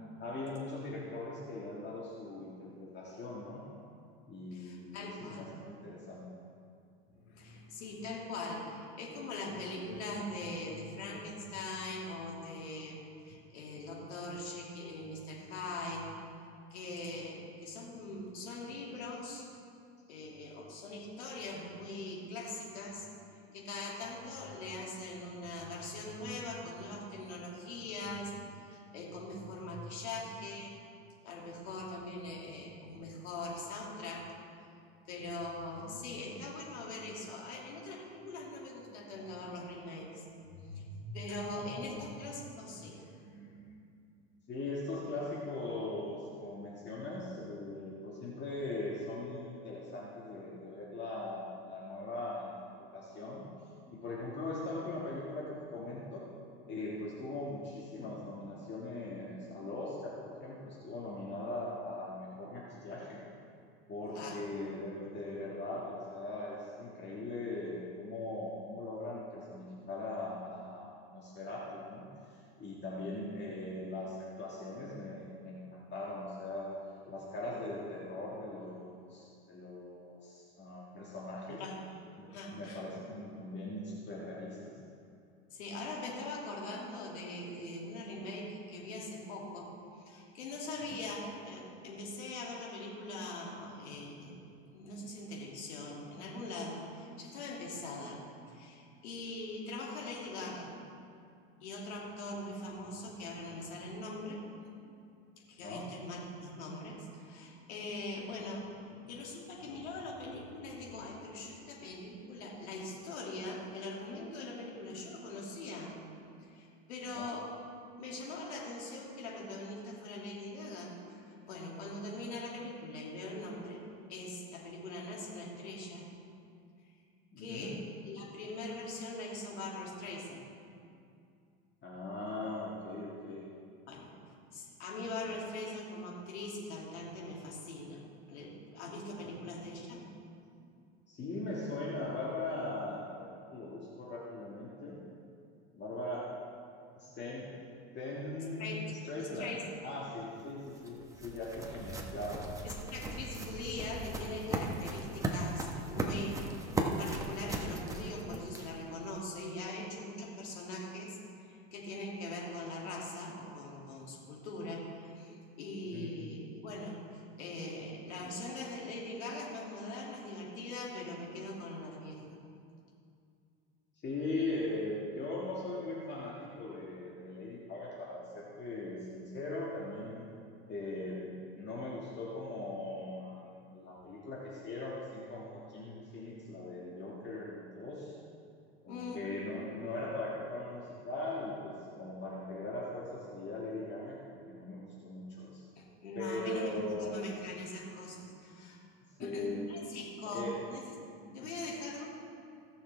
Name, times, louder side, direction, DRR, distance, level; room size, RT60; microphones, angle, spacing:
voice 1, 0.2-3.7 4.3-6.3 35.8-36.0 41.9-42.0 44.5-52.5 52.8-53.5 53.9-56.3 56.7-63.2 63.9-76.7 77.1-81.6 82.2-84.8 90.8-91.0 105.6-105.9 117.1-117.3 127.3-127.8 131.8-133.4 139.2-139.3 141.1-145.0 145.7-146.3 146.9-147.5 147.9-149.6 149.8-152.4 153.4-153.6 165.9-166.1 174.0-180.3 180.7-188.1 188.8-195.6 196.2-197.2 199.2-199.6 200.3-200.6 201.3-201.5, left 2 dB, 30° left, -5 dB, 1.9 m, -40 dB
voice 2, 4.5-5.5 7.1-13.0 13.2-16.1 16.7-19.5 20.1-23.1 23.5-30.7 31.2-34.3 35.1-40.2 40.5-43.7 64.1-64.4 81.5-81.8 82.3-82.8 85.5-94.4 94.7-98.2 98.5-100.7 101.6-104.4 105.4-108.7 109.1-115.9 116.4-117.5 118.0-123.8 124.1-126.1 127.4-130.4 133.9-134.1 134.5-140.2 148.6-148.8 149.2-149.9 152.6-156.4 157.0-161.2 161.5-172.2 188.9-189.2 195.8-198.8 199.2-202.1, left 2 dB, 80° left, -3 dB, 2.6 m, -42 dB
sound 1, 150.4-158.9, right 1 dB, 10° right, 1.2 m, -38 dB
18.0 x 6.6 x 3.4 m, 2.4 s
hypercardioid pair, 95°, 33 cm